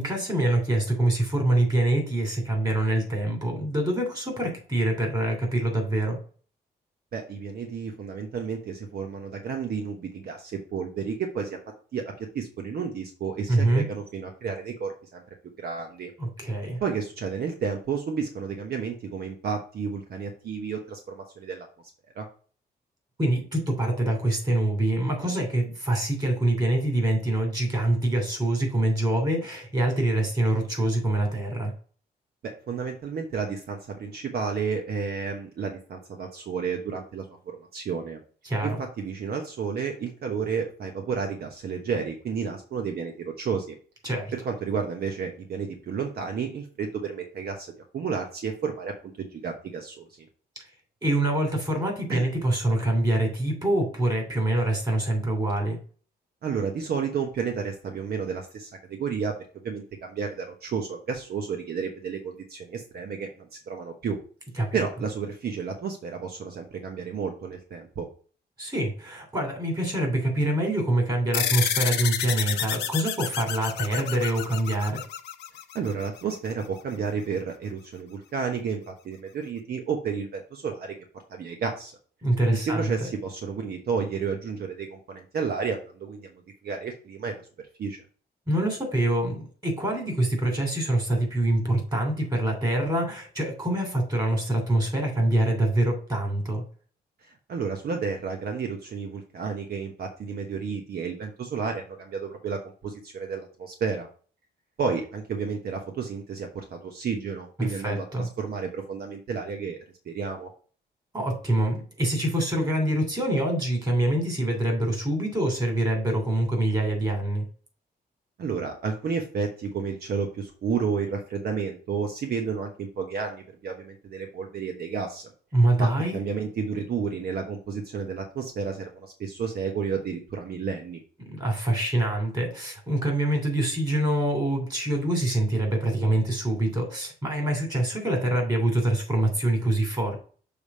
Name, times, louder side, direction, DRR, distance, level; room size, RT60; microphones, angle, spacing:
voice 1, 0.0-6.2 13.5-13.8 16.2-16.8 23.2-31.7 38.4-38.8 44.0-44.3 51.0-55.8 64.6-64.8 68.6-75.0 82.2-82.9 88.5-96.6 107.6-108.3 111.1-117.4 125.5-126.2 131.2-140.2, right 1 dB, 25° right, 2 dB, 2.8 m, -25 dB
voice 2, 7.1-11.6 11.9-15.2 15.6-16.1 16.8-21.7 22.1-22.2 25.2-25.3 32.4-38.2 38.6-43.8 44.3-50.1 52.1-52.3 56.4-59.3 59.6-64.2 64.7-68.1 71.4-71.6 75.7-80.9 81.3-81.9 82.5-86.3 86.6-87.4 87.8-88.0 97.2-104.1 104.8-109.8 110.0-110.5 118.4-125.3 125.8-131.0, right 6 dB, 65° right, 3 dB, 1.0 m, -31 dB
sound 1, 71.3-76.2, left 9 dB, 90° left, 0.8 m, -29 dB
7.0 x 3.4 x 5.5 m, 0.41 s
cardioid pair, 130°, 17 cm